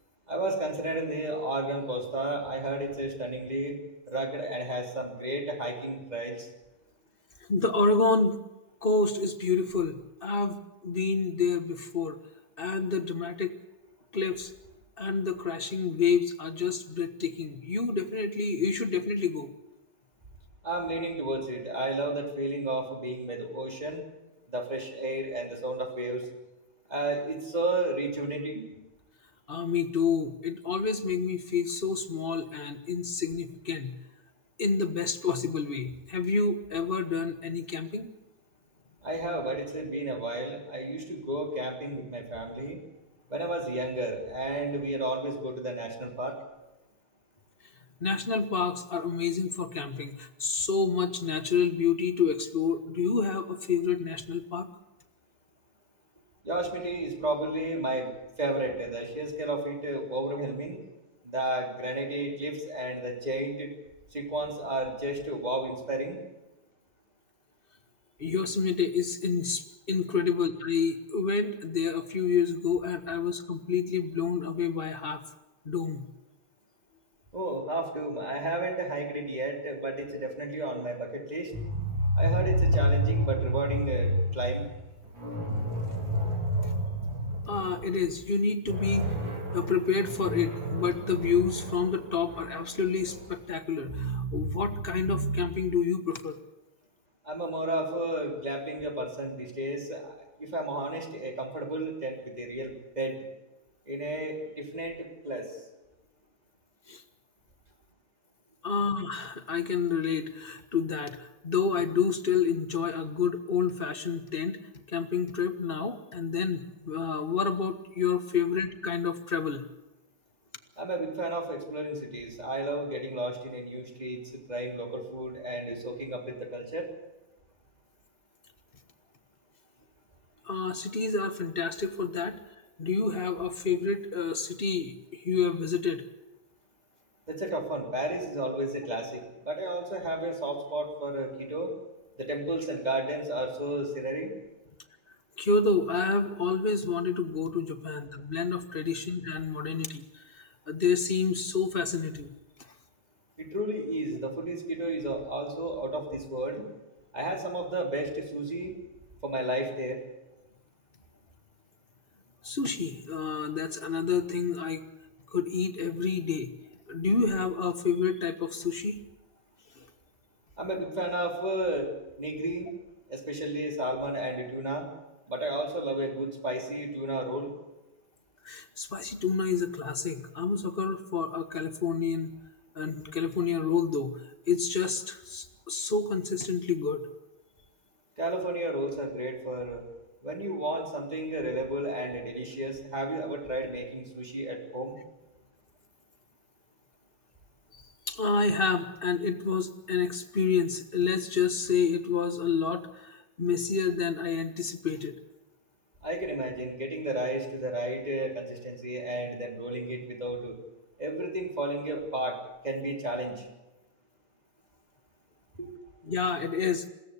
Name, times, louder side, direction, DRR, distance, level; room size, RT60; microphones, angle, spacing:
voice 1, 0.3-3.8 4.1-6.5 20.6-24.0 24.5-26.3 26.9-28.7 39.0-42.8 43.3-46.4 56.4-60.8 61.2-63.7 64.1-66.2 77.3-81.5 82.2-84.7 97.2-103.3 103.9-105.6 120.8-126.9 137.3-141.7 142.2-144.3 153.4-156.7 157.1-158.7 159.2-160.0 170.6-171.9 172.2-172.7 173.1-174.9 175.3-177.5 188.2-189.9 190.2-195.0 206.0-210.6 211.0-213.5 215.6-215.7, right 1 dB, 20° right, 2 dB, 3.7 m, -32 dB
voice 2, 7.5-8.4 8.8-12.2 12.6-13.5 14.1-14.5 15.0-19.5 29.5-34.0 34.6-38.1 48.0-54.7 68.2-75.2 75.6-76.1 86.6-86.7 87.5-89.1 89.5-96.4 106.9-107.0 108.6-114.6 114.9-119.6 130.4-132.4 132.8-136.0 145.4-152.3 162.4-164.8 165.3-166.5 166.9-169.0 169.8-169.9 178.4-182.3 182.7-184.2 184.5-187.1 197.7-205.1 216.0-216.9, left 5 dB, 30° left, 8 dB, 1.4 m, -29 dB
sound 1, 81.5-88.0 88.3-88.4 88.7-93.3 93.8-95.4, equal, 70° right, 5.1 m, -30 dB
21.5 x 17.0 x 8.3 m, 1.0 s
omnidirectional pair, 2.2 m